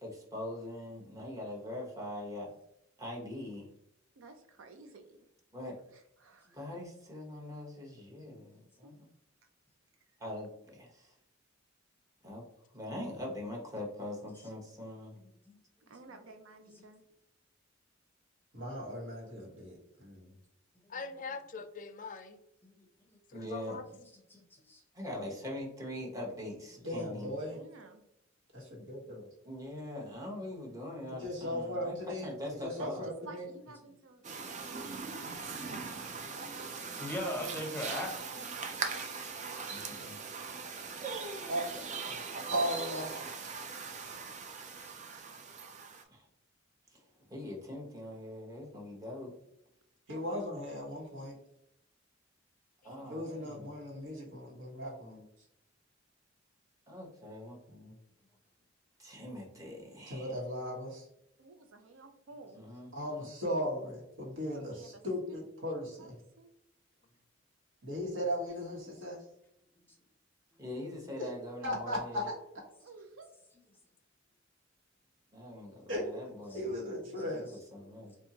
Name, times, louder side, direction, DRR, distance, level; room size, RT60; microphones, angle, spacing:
voice 1, 0.0-2.6 3.0-3.7 5.5-5.8 6.5-9.0 10.2-11.1 12.2-12.4 12.7-15.2 23.3-23.8 24.9-27.3 29.4-32.0 32.2-33.0 39.7-40.2 46.1-46.3 46.9-47.0 47.3-49.4 52.8-53.6 56.9-57.6 59.0-60.3 62.5-63.3 70.6-72.3 75.3-76.7 77.4-78.1, left 1 dB, 15° right, -2 dB, 1.0 m, -42 dB
voice 2, 4.2-5.3 5.9-6.7 8.8-8.9 10.1-10.2 15.8-17.0 27.2-28.0 32.8-36.8 40.0-40.1 50.1-50.4 61.4-62.6 64.5-65.0 65.3-66.5 72.8-73.3, right 3 dB, 90° right, 6 dB, 0.6 m, -54 dB
voice 3, 18.5-20.3 26.8-27.6 28.5-29.3 31.1-33.5 41.5-41.7 42.1-42.2 42.5-43.1 50.1-51.4 53.1-55.2 57.7-57.9 60.1-61.1 62.9-66.2 67.8-69.2 71.2-71.3 71.6-72.4 75.9-76.2 76.5-77.5, equal, 70° right, -3 dB, 1.4 m, -37 dB
voice 4, 20.9-22.4 23.3-23.9 52.8-53.1, left 4 dB, 40° left, 9 dB, 0.4 m, -43 dB
voice 5, 22.6-23.2 24.3-24.4 24.7-24.8 36.2-36.3 37.0-38.4 77.3-77.4, left 1 dB, 10° left, 0 dB, 0.7 m, -39 dB
sound 1, 34.2-46.0, right 5 dB, 40° right, 0.5 m, -40 dB
4.3 x 2.4 x 2.8 m, 0.80 s
head